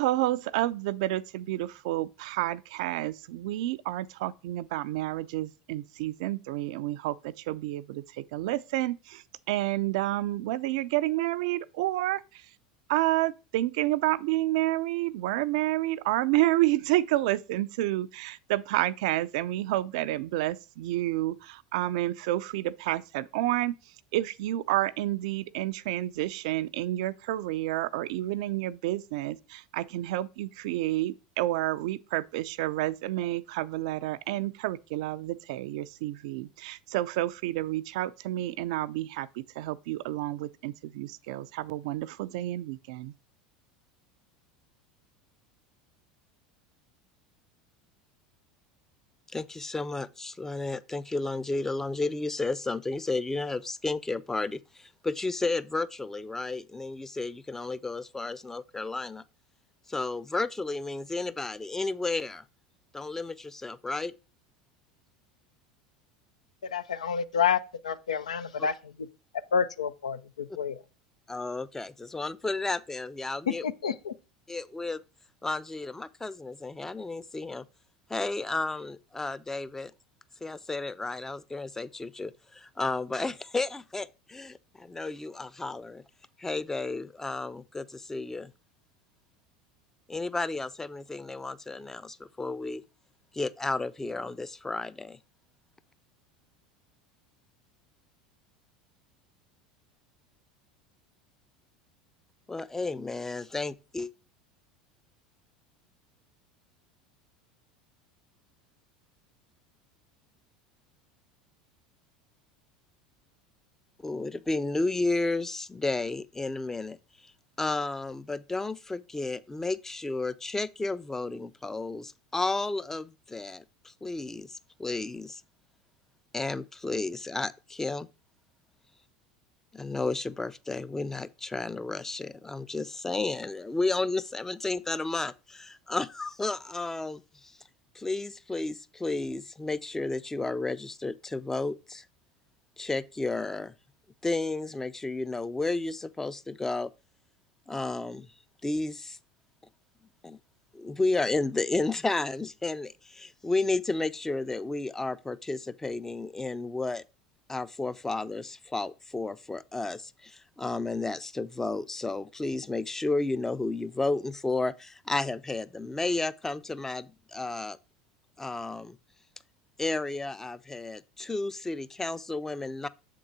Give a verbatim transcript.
Co-host of the Bitter to Beautiful podcast. We are talking about marriages in season three, and we hope that you'll be able to take a listen. And um, whether you're getting married or uh, thinking about being married, were married, are married, take a listen to the podcast, and we hope that it bless you. Um, and feel free to pass that on. If you are indeed in transition in your career or even in your business, I can help you create or repurpose your resume, cover letter, and curricula vitae, your C V. So feel free to reach out to me and I'll be happy to help you along with interview skills. Have a wonderful day and weekend. Thank you so much, Lynette. Thank you, Longita. Longita, you said something. You said you don't have skincare parties, but you said virtually, right? And then you said you can only go as far as North Carolina. So virtually means anybody, anywhere. Don't limit yourself, right? That I can only drive to North Carolina, but I can do a virtual party as well. Oh, okay. Just want to put it out there. Y'all get, get with Longita. My cousin is in here. I didn't even see him. Hey, um, uh, David. See, I said it right. I was going to say choo-choo. Um, but I know you are hollering. Hey, Dave. Um, good to see you. Anybody else have anything they want to announce before we get out of here on this Friday? Well, amen. Thank you. Ooh, it'll be New Year's Day in a minute. Um, but don't forget, make sure, check your voting polls, all of that, please, please, and please. I, Kim, I know it's your birthday. We're not trying to rush it. I'm just saying, we're on the seventeenth of the month. um, please, please, please make sure that you are registered to vote. Check your things, make sure you know where you're supposed to go. Um, these, we are in the end times, and we need to make sure that we are participating in what our forefathers fought for for us, um, and that's to vote. So please make sure you know who you're voting for. I have had the mayor come to my uh, um, area. I've had two city council women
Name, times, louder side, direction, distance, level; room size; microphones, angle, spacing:
voice 1, 0.0-12.5 12.9-43.1, right 16 dB, 65° right, 0.3 m, -30 dB
voice 2, 49.3-59.2 59.9-62.4 62.9-64.1 68.6-68.7 71.3-73.6 74.5-75.0 75.4-77.6 78.1-79.9 80.4-86.0 86.4-88.5 90.1-92.8 93.3-95.2 102.5-104.1 114.0-117.0 117.6-125.4 126.3-128.1 129.7-137.6 137.9-142.0 142.8-143.7 144.2-146.9 147.7-148.3 148.6-149.2 150.2-150.4 150.7-157.0 157.5-167.8 168.4-169.0 169.8-172.9, left 3 dB, 10° left, 0.4 m, -32 dB
voice 3, 66.7-68.7 69.5-70.8 73.5-74.1, left 7 dB, 85° left, 0.4 m, -29 dB
7.1 x 3.8 x 4.6 m
hypercardioid pair, 80°, 4 cm